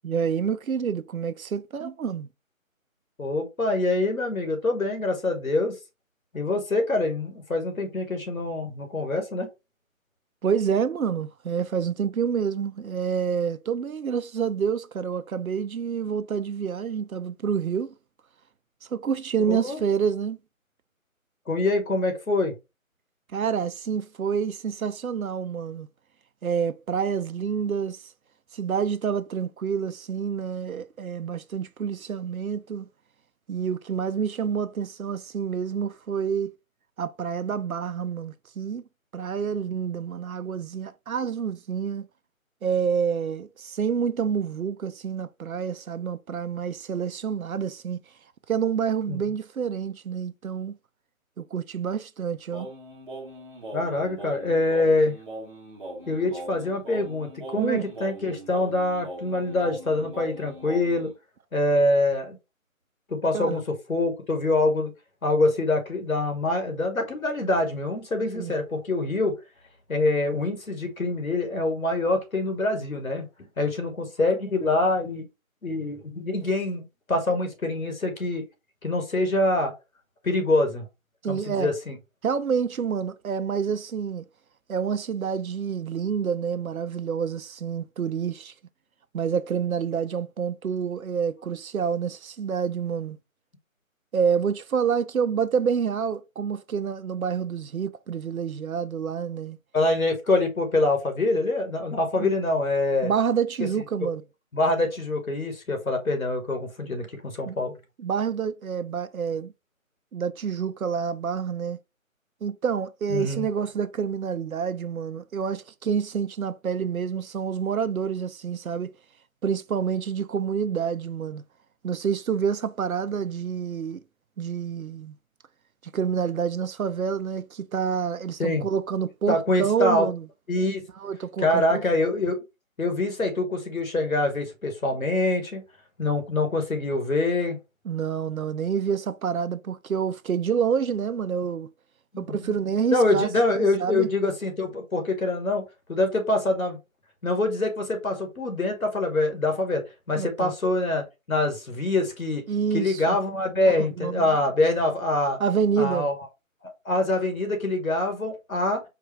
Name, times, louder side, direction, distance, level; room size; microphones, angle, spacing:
voice 1, 0.0-2.3 10.4-17.9 18.9-20.4 23.3-25.9 26.4-28.0 28.5-32.9 33.5-36.5 37.0-38.8 39.1-42.0 42.6-48.0 48.5-50.7 51.4-52.7 57.6-57.8 63.3-63.6 68.3-68.5 81.2-81.7 82.2-84.3 84.7-88.5 89.1-93.2 94.1-99.6 102.2-102.3 103.0-104.2 107.4-107.6 108.0-109.5 110.1-111.8 112.4-118.9 119.4-121.4 121.8-124.0 124.4-125.1 125.9-130.3 130.9-131.8 137.9-141.7 142.2-143.3 143.5-144.1 150.1-150.5 152.5-153.2 153.8-154.4 155.4-156.1, right 7 dB, 80° right, 0.6 m, -28 dB
voice 2, 3.2-5.7 6.3-9.5 19.4-19.8 21.5-22.5 49.1-49.2 53.7-55.1 56.1-61.1 61.5-62.4 63.1-64.9 65.2-69.3 69.9-73.3 73.6-75.2 75.6-78.4 78.8-79.7 80.2-80.9 81.3-82.0 99.7-103.1 104.5-107.7 113.1-113.5 128.4-128.7 129.3-130.1 130.5-130.8 131.4-132.4 132.8-135.6 136.0-137.6 142.1-142.5 142.9-145.6 145.9-146.8 147.2-149.8 150.1-152.4 152.7-155.4 155.8-156.1 156.8-158.8, left 2 dB, 80° left, 1.6 m, -25 dB
Singing, 52.5-61.1, right 1 dB, 40° right, 1.1 m, -40 dB
4.7 x 2.4 x 3.2 m
figure-of-eight pair, 170°, 42 cm